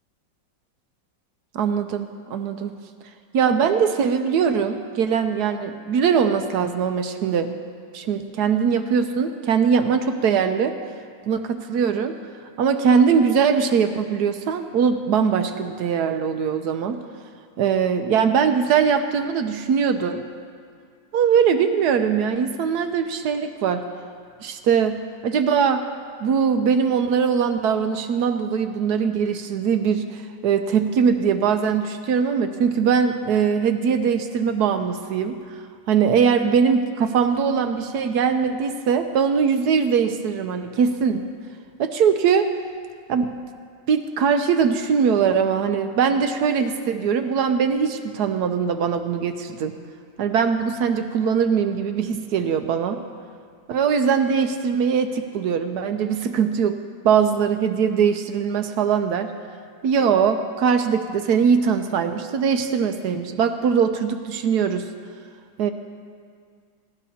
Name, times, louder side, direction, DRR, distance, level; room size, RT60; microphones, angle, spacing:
voice 1, 1.5-2.7 3.3-7.5 7.9-10.7 11.3-12.2 12.6-17.0 17.6-20.2 21.1-23.8 24.4-25.0 25.2-25.8 26.2-35.4 35.9-41.2 41.8-42.5 43.1-43.3 43.9-49.7 50.2-53.0 53.7-56.8 57.0-59.3 59.8-64.9 65.6-65.7, right 6 dB, 70° right, 7 dB, 1.1 m, -21 dB
19.0 x 16.0 x 2.8 m, 2.1 s
omnidirectional pair, 2.0 m